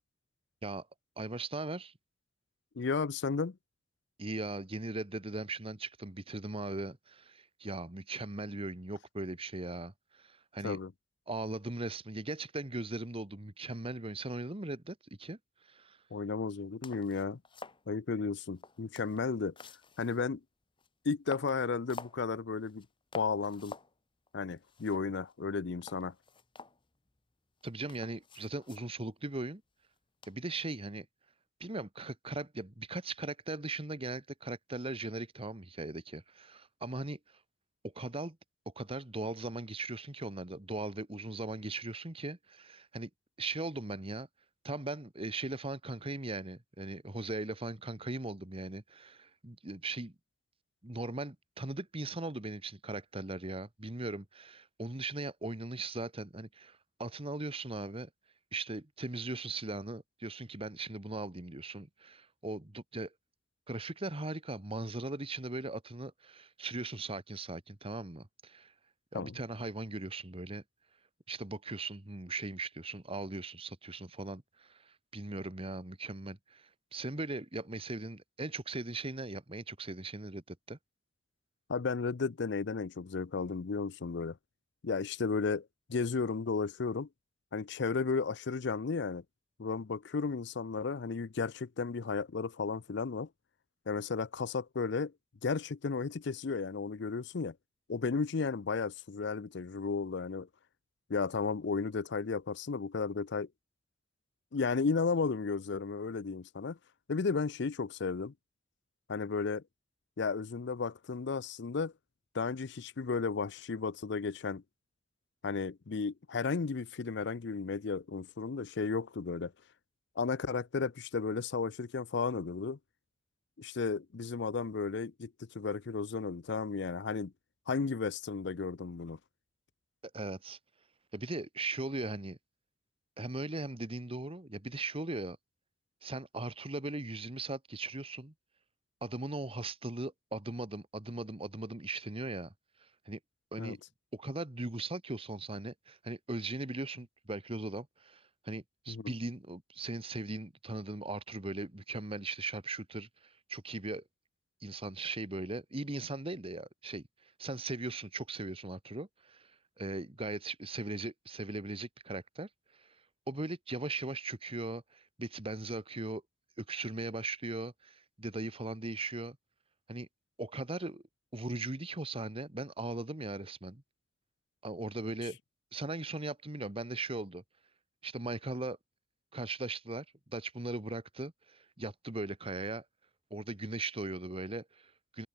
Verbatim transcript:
Ya Aybaş ne haber? İyi abi senden. İyi ya, yeni Red Dead Redemption'dan çıktım, bitirdim abi. Ya mükemmel bir oyun, yok böyle bir şey ya. Hani Tabii. ağladım resmen. Ya gerçekten gözlerim doldu. Mükemmel bir oyun. Sen oynadın mı Red Dead iki? Oynamaz olur muyum ya? Ayıp ediyorsun. Mükemmeldi. Hani ben ilk defa herhalde bu kadar böyle bir bağlandım. Hani bir oyuna öyle diyeyim sana. Tabii canım, yani zaten uzun soluklu bir oyun. Ya bir de şey, hani bilmiyorum, ka- kara- ya birkaç karakter dışında genellikle karakterler jenerik, tamam mı, hikayedeki. Ama hani o kadar o kadar doğal zaman geçiriyorsun ki onlarda. Doğal ve uzun zaman geçiriyorsun ki hani şey oldum ben ya. Tam ben e, şeyle falan kankayım yani. Yani Jose ile falan kankayım oldum yani. E, Şey, normal tanıdık bir insan oldu benim için karakterler ya. Bilmiyorum. Onun dışında ya oynanış zaten hani atını alıyorsun abi. İşte temizliyorsun silahını. Diyorsun ki ben şimdi bunu alayım diyorsun. O du- ya, grafikler harika. Manzaralar içinde böyle atını sürüyorsun sakin sakin, tamam mı? Ya bir Tamam. tane hayvan görüyorsun böyle. İşte bakıyorsun, "Hmm, bu şeymiş," diyorsun. Ağlıyorsun, satıyorsun falan. Bilmiyorum ya, mükemmel. Senin böyle yapmayı sevdiğin, en çok sevdiğin şey ne? Yapmayı en çok sevdiğin şey ne Red Dead'te? Abi ben Red Dead'de neyden en çok zevk aldım biliyor musun böyle? Ya işte böyle geziyorum, dolaşıyorum. Hani çevre böyle aşırı canlı yani. Buradan bakıyorum insanlara hani gerçekten bir hayatları falan filan var. Ya mesela kasap böyle gerçekten o eti kesiyor yani onu görüyorsun ya. O benim için yani bayağı sürreal bir tecrübe oldu yani. Ya tamam oyunu detaylı yaparsın da bu kadar detay yani inanamadım gözlerime öyle diyeyim sana. Ve bir de ben şeyi çok sevdim. Hani böyle ya özünde baktığında aslında daha önce hiçbir böyle Vahşi Batı'da geçen hani bir herhangi bir film herhangi bir medya unsurunda şey yoktu böyle. Ana karakter hep işte böyle savaşırken falan ölürdü. İşte bizim adam böyle gitti tüberkülozdan öldü tamam mı yani hani hangi western'da gördüm bunu? E- Evet. Ya bir de şey oluyor hani, hem öyle hem dediğin doğru. Ya bir de şey oluyor ya. Sen Arthur'la böyle yüz yirmi saat geçiriyorsun. Adamın o hastalığı adım adım adım adım adım adım işleniyor ya. Hani hani Evet. o kadar duygusal ki o son sahne. Hani öleceğini biliyorsun, tüberküloz adam. Hani Hı hı. bildiğin o senin sevdiğin tanıdığın Arthur böyle mükemmel, işte sharpshooter, çok iyi bir insan, şey böyle. İyi bir insan değil de ya şey, sen seviyorsun, çok seviyorsun Arthur'u. Ee, gayet sevilecek, sevilebilecek bir karakter. O böyle yavaş yavaş çöküyor. Beti benzi akıyor. Öksürmeye başlıyor. Dedayı falan değişiyor. Hani o kadar vurucuydu ki o sahne. Ben ağladım ya resmen. A- Orada böyle, sen hangi sonu yaptın bilmiyorum. Bende şey oldu. İşte Michael'la karşılaştılar. Dutch bunları bıraktı. Yattı böyle kayaya. Orada güneş doğuyordu böyle.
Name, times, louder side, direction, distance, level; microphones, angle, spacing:
voice 1, 1.2-1.9 4.2-10.8 11.3-15.4 15.7-16.0 27.6-29.6 30.3-31.1 31.6-37.2 37.8-38.4 38.6-43.1 43.4-44.3 44.6-50.1 50.8-58.1 58.5-63.1 63.7-68.7 69.1-70.6 71.3-80.8 130.1-130.6 131.1-132.4 133.2-135.4 136.0-138.3 139.0-142.5 142.8-143.2 143.5-143.8 144.1-154.0 154.6-157.0 157.4-159.5 159.8-162.5 162.7-162.9 163.3-166.2 166.6-169.4 169.9-170.1 170.4-171.0 171.3-173.8 174.6-175.4 175.7-177.4 178.0-178.8 179.3-182.8 183.3-185.3, right 2 dB, 30° right, 1.6 m, -39 dB
voice 2, 2.8-3.6 10.6-10.9 16.1-17.4 17.9-19.5 20.0-20.4 21.1-22.9 23.1-23.8 24.3-26.1 69.1-69.4 81.7-84.4 84.8-87.1 87.5-89.2 89.6-93.3 93.9-95.1 95.4-97.6 97.9-100.5 101.1-103.5 104.5-106.8 107.1-108.3 109.1-109.6 110.2-111.9 112.3-114.6 115.4-119.5 120.2-122.8 123.6-127.3 127.7-129.2 143.6-143.8 148.9-149.1 175.2-175.3, left 4 dB, 65° left, 0.5 m, -34 dB
sound 1, 16.5-16.6 16.8-17.9 18.5-20.4 20.8-20.9 21.3-22.2 22.6-22.9 23.1-23.9 24.3-24.4 24.6-25.4 25.8-27.2 27.6-29.0 30.2-30.6, left 4 dB, 25° left, 1.1 m, -49 dB
head